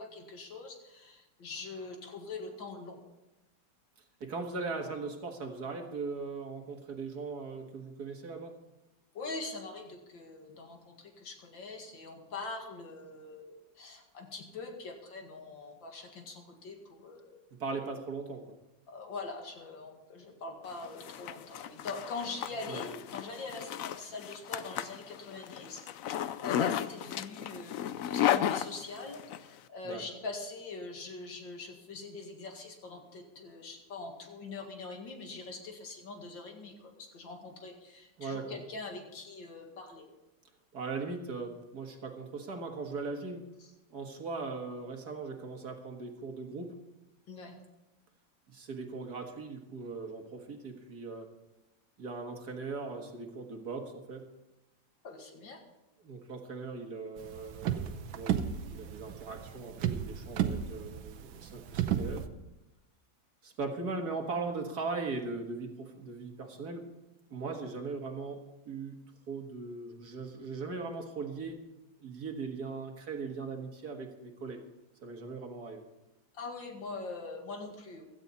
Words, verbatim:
quelque chose, je trouverai le temps long. Et quand vous allez à la salle de sport, ça vous arrive de rencontrer des gens que vous connaissez là-bas? Oui, ça m'arrive de, de rencontrer que je connaisse et on parle un petit peu, puis après bon, on va chacun de son côté pour... Vous parlez pas trop longtemps, quoi. Euh, voilà, je ne parle pas euh, trop longtemps. Donc, quand j'y allais, quand j'allais à la salle de sport dans les années quatre-vingt-dix, euh, j'étais devenue euh, sociale. Euh, ouais. J'y passais, euh, je, je, je faisais des exercices pendant peut-être, euh, je sais pas, en tout une heure, une heure et demie, mais j'y restais facilement deux heures et demie, quoi, parce que je rencontrais toujours ouais. quelqu'un avec qui euh, parler. À la limite, euh, moi je suis pas contre ça. Moi, quand je vais à la gym, en soi, euh, récemment, j'ai commencé à prendre des cours de groupe. Ouais. C'est des cours gratuits, du coup, euh, j'en profite. Et puis, il euh, y a un entraîneur, c'est des cours de boxe, en fait. Ah bah c'est bien. Donc l'entraîneur, il, euh, bon, il a des interactions, un peu, il échange avec euh, cinq ou six élèves. C'est pas plus mal, mais en parlant de travail et de, de, vie, de vie personnelle, moi, j'ai jamais vraiment eu trop de... J'ai jamais vraiment trop lié, lié des liens, créé des liens d'amitié avec mes collègues. Ça m'est jamais vraiment arrivé. Ah oui, moi, euh, moi non plus.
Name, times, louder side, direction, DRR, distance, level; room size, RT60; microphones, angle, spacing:
voice 1, 0.0-3.0 9.1-17.4 18.9-40.1 43.6-43.7 47.3-47.6 55.0-55.6 76.3-78.0, left 3 dB, 75° left, 2 dB, 2.8 m, -43 dB
voice 2, 4.2-8.6 17.6-18.6 22.7-22.8 29.8-30.0 38.2-38.6 40.7-43.5 43.9-46.7 48.5-51.3 52.0-54.3 56.0-62.3 63.4-66.9 67.3-69.0 69.3-71.6 72.0-74.6 75.0-75.8, right 4 dB, 55° right, 3 dB, 2.1 m, -39 dB
Zipper (clothing), 20.7-29.4, left 11 dB, 90° left, 0.7 m, -34 dB
sound 1, 57.2-62.3, right 9 dB, 75° right, 1.6 m, -33 dB
16.5 x 13.0 x 4.2 m, 0.98 s
omnidirectional pair, 2.1 m